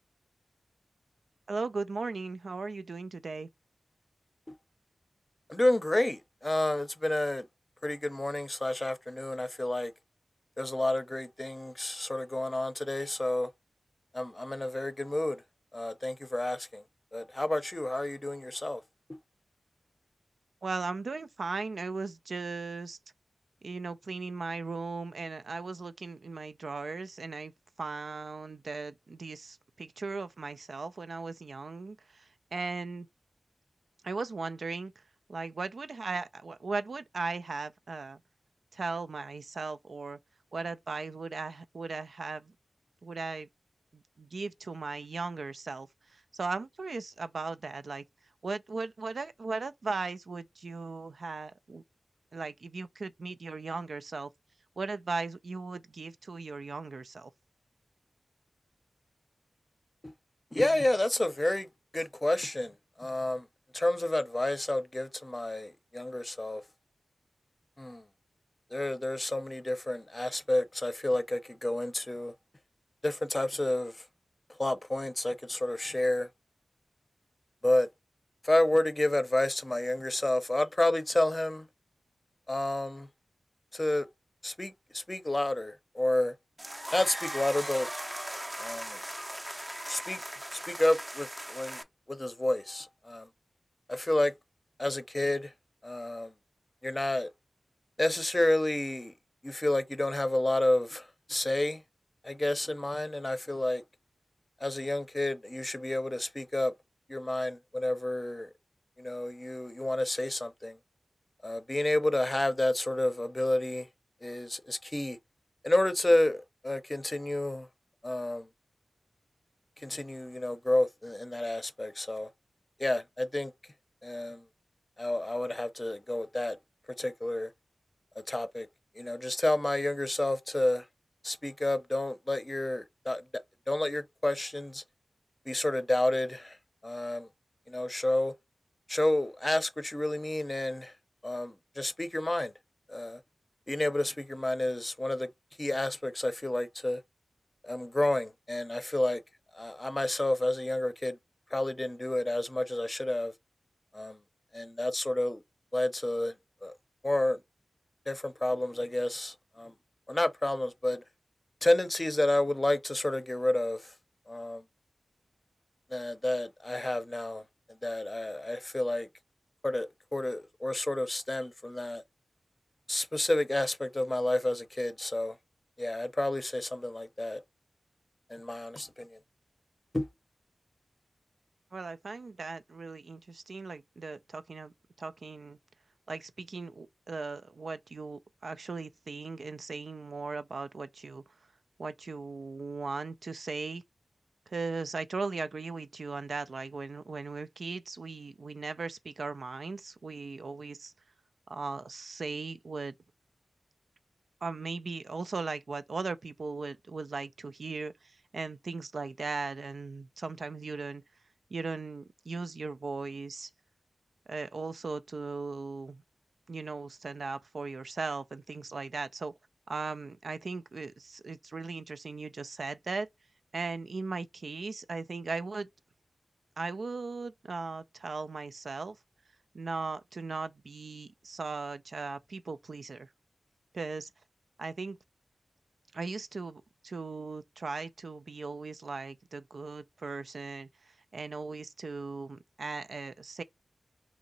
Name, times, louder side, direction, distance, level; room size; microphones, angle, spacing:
voice 1, 1.5-3.5 20.6-23.0 23.6-27.5 27.8-33.1 34.0-34.9 35.3-38.2 38.7-40.2 40.5-42.5 43.0-43.5 43.9-48.0 48.4-51.8 52.3-54.3 54.8-57.3 181.7-184.7 185.0-185.6 186.1-191.2 191.8-193.8 194.5-200.9 201.5-202.9 204.4-211.0 211.5-213.5 214.3-216.0 216.5-219.3 219.7-223.1 223.5-225.7 226.6-229.0 229.5-233.1 233.7-234.1 234.6-235.0 235.9-240.7 241.1-243.4, right 4 dB, 80° right, 0.4 m, -38 dB
voice 2, 5.5-7.5 7.8-9.9 10.6-13.5 14.1-15.4 15.7-16.8 17.1-18.8 60.0-60.1 60.5-61.7 61.9-63.5 63.7-66.6 67.8-68.0 68.7-72.3 73.0-74.0 74.6-76.3 77.6-77.9 78.4-81.7 82.5-83.1 83.7-84.1 84.4-86.3 86.9-87.9 88.6-89.0 89.9-90.2 90.5-91.8 92.1-93.3 93.9-94.3 94.8-95.5 95.8-96.3 96.8-97.3 98.0-99.1 99.4-101.8 102.2-103.8 104.6-106.7 107.1-108.5 109.0-110.8 111.4-113.9 114.2-115.2 115.6-117.7 118.0-118.5 119.8-122.3 122.8-123.5 124.0-124.4 125.0-126.6 127.0-127.5 128.3-128.7 128.9-130.9 131.2-134.8 135.5-136.6 136.8-137.3 137.7-138.3 138.9-140.9 141.2-142.5 142.9-143.2 143.7-145.3 145.6-147.0 147.6-149.2 149.5-151.2 151.5-153.3 153.9-154.2 154.5-155.4 155.7-156.3 156.6-156.7 157.0-157.4 158.1-159.7 160.1-161.0 161.6-163.9 164.3-164.6 165.9-167.4 167.7-169.1 169.6-172.0 172.9-175.4 175.8-177.4 178.3-179.2 179.9-180.1, left 1 dB, 25° left, 0.6 m, -30 dB
sound 1, 86.6-91.8, right 1 dB, 15° right, 0.6 m, -39 dB
3.0 x 2.8 x 3.8 m
wide cardioid pair, 70°, 0 cm